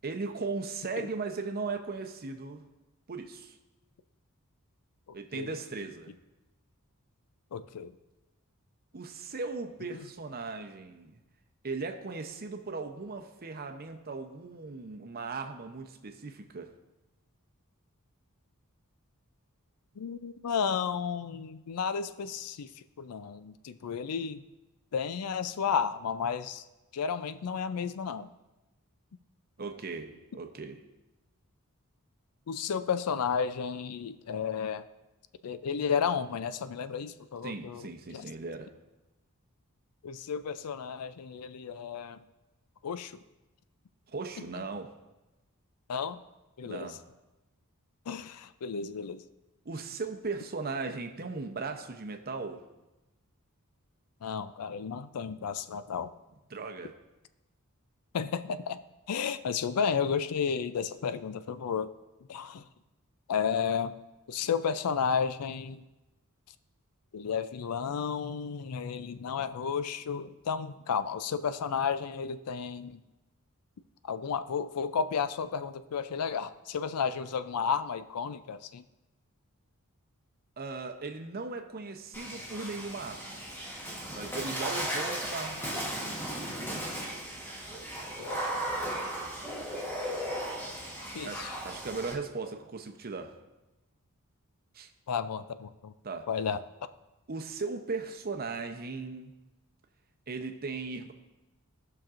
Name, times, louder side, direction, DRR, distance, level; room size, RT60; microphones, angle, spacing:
voice 1, 0.0-2.6 3.1-3.6 5.1-6.1 8.9-11.2 11.6-16.7 29.6-30.8 37.4-38.7 44.1-44.9 46.7-47.0 49.6-52.6 56.5-56.9 80.6-83.4 84.1-85.9 91.2-93.3 94.7-94.9 96.0-96.3 97.3-99.3 100.3-101.1, right 4 dB, 45° right, 6 dB, 0.7 m, -37 dB
voice 2, 7.5-7.9 9.9-10.0 20.0-22.7 23.0-24.4 24.9-26.6 26.9-28.3 32.5-34.8 35.4-38.2 40.0-42.2 42.8-43.1 45.9-46.2 46.6-46.9 48.1-49.2 54.2-56.1 58.1-58.8 59.1-61.9 62.3-62.6 63.3-63.9 64.3-65.8 67.1-73.0 74.0-78.8 88.2-88.6 91.1-91.5 95.1-95.9 96.3-96.6, left 6 dB, 85° left, 13 dB, 0.4 m, -32 dB
Water / Splash splatter, 82.1-92.1, right 1 dB, 10° left, 1.2 m, -36 dB
16.0 x 5.9 x 2.5 m, 1.0 s
head